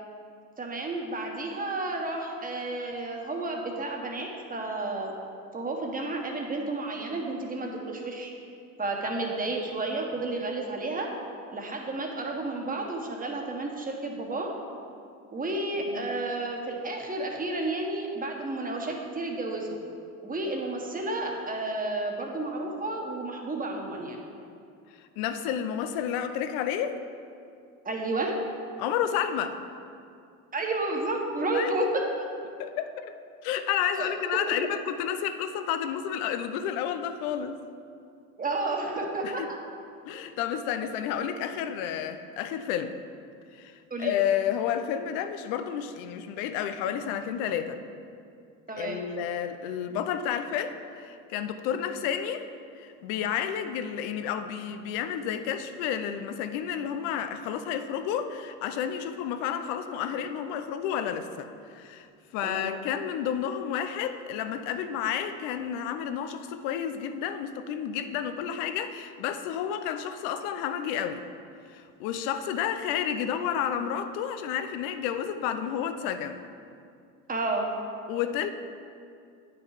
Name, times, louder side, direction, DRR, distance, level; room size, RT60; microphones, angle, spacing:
voice 1, 0.6-5.1 5.5-8.3 8.8-11.1 11.5-14.5 15.3-19.8 20.2-24.2 27.8-28.4 30.5-31.8 33.9-34.1 38.4-39.4 43.9-44.1 48.7-49.0 62.4-62.7 77.3-77.7, right 2 dB, 20° right, 1 dB, 1.5 m, -31 dB
voice 2, 25.2-27.0 28.8-29.6 31.5-32.1 32.6-33.1 33.4-37.6 39.2-39.5 40.0-43.0 43.5-47.8 48.8-52.5 52.8-62.1 62.3-71.2 71.7-76.4 78.1-78.5, left 9 dB, 70° left, 9 dB, 0.7 m, -31 dB
9.3 x 5.9 x 5.0 m, 2.4 s
hypercardioid pair, 80°, 38 cm